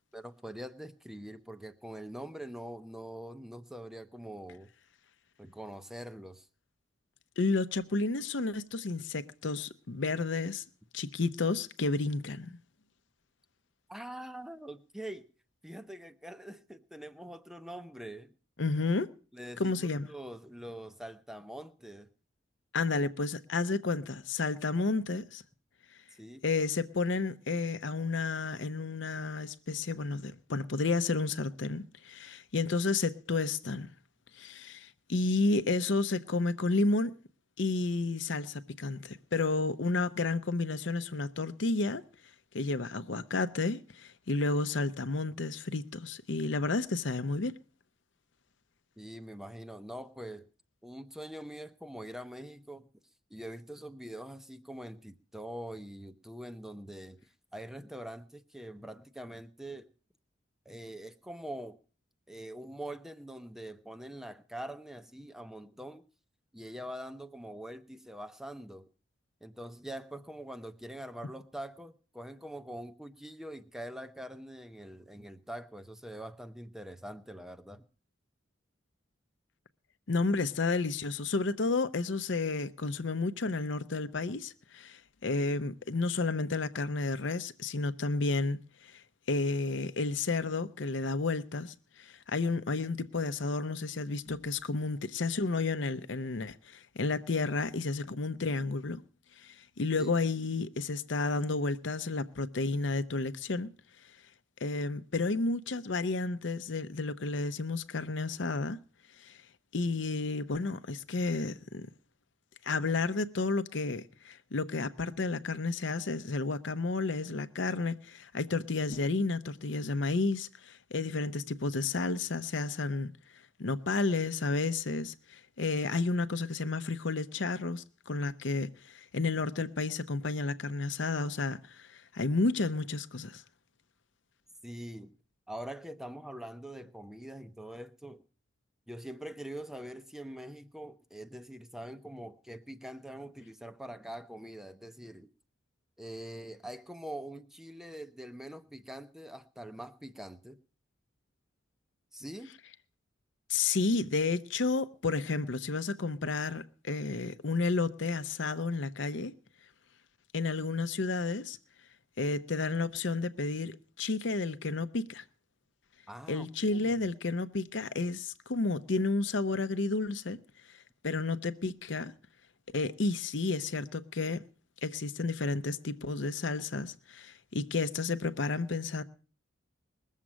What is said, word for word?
Pero podrías describir, porque con el nombre no, no, no sabría cómo reconocerlos. Los chapulines son estos insectos verdes, chiquitos, que brincan. Ah, ok. Fíjate que acá le- tenemos otro nombre. Ujú. Le ¿Cómo se decimos llama? los, los saltamontes. Ándale, pues haz de cuenta, saltamontes ¿Sí? eh, se ponen eh, a una, en una especie, bueno, de, bueno, podría ser un sartén, y entonces se tuestan. Y eso se come con limón y salsa picante. Pero una gran combinación es una tortilla que lleva aguacate y luego saltamontes fritos. Y la verdad es que sabe muy bien. Sí, me imagino. No, pues un sueño mío es como ir a México y yo he visto esos videos así como en TikTok y YouTube en donde hay restaurantes que prácticamente eh, es como eh, un molde en donde ponen la carne así a montón y ella va dando como vuelta y se va asando. Entonces ya después como cuando quieren armar los tacos, cogen como con un cuchillo y cae la carne en el, en el taco. Eso se ve bastante interesante, la verdad. No, hombre, está delicioso. Sobre todo eso se consume mucho en el norte del país. Eh, no solamente la carne de res, sino también eh, el cerdo que le da vueltas. Hay un, hay un tipo de asador, no sé si has visto, que es como un... tri- Se hace un hoyo en el, en, en la tierra y se hace como un triángulo. Y luego Sí. ahí se está dando vueltas la proteína de tu elección. Eh, pero hay muchas variantes de, de lo que le decimos carne asada. Y bueno, es que hablar de todo lo que, lo que aparte de la carne se hace, es el guacamole, es la carne, hay tortillas de harina, tortillas de maíz, eh, diferentes tipos de salsa, se hacen nopales a veces, eh, hay una cosa que se llama frijoles charros, con la que en el norte del país se acompaña la carne asada, o sea, hay muchas, muchas cosas. Sí, ahora que estamos hablando de comidas y todo esto, yo siempre he querido saber si en México, es decir, saben como qué picante van a utilizar para cada comida. Es decir, eh, hay como un chile desde el menos picante hasta el más picante. ¿Sí? Sí, de hecho, por ejemplo, si vas a comprar eh, un elote asado en la calle, en algunas ciudades eh, te dan la opción de pedir chile del que no pica. Ah, El ok. chile del que no pica es como, tiene un sabor agridulce, pero no te pica. Eh, y sí, es cierto que existen diferentes tipos de salsas y que estas se preparan pensando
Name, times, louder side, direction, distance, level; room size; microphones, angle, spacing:
voice 1, 0.1-4.7 5.4-6.5 13.9-15.3 15.6-18.3 19.3-22.1 26.2-26.4 49.0-50.5 50.8-52.9 53.3-57.2 57.5-59.9 60.7-61.8 62.3-66.0 66.5-68.9 69.4-77.8 100.0-100.1 134.6-135.1 135.5-138.2 138.9-145.3 146.0-150.6 152.1-152.5 166.1-166.5 166.7-167.0, right 1 dB, ahead, 0.6 m, -44 dB
voice 2, 7.4-10.6 10.9-12.5 18.6-19.1 19.6-20.1 22.7-25.4 26.4-33.9 34.4-37.1 37.6-42.0 42.5-47.5 80.1-89.0 89.3-99.0 99.4-103.7 104.6-108.8 109.2-109.4 109.7-111.9 112.6-123.1 123.6-133.4 153.5-159.3 160.3-161.6 162.2-165.2 166.3-170.4 171.0-172.1 172.7-174.4 174.8-179.0, left 3 dB, 70° left, 0.7 m, -31 dB
20.5 x 7.4 x 6.1 m
head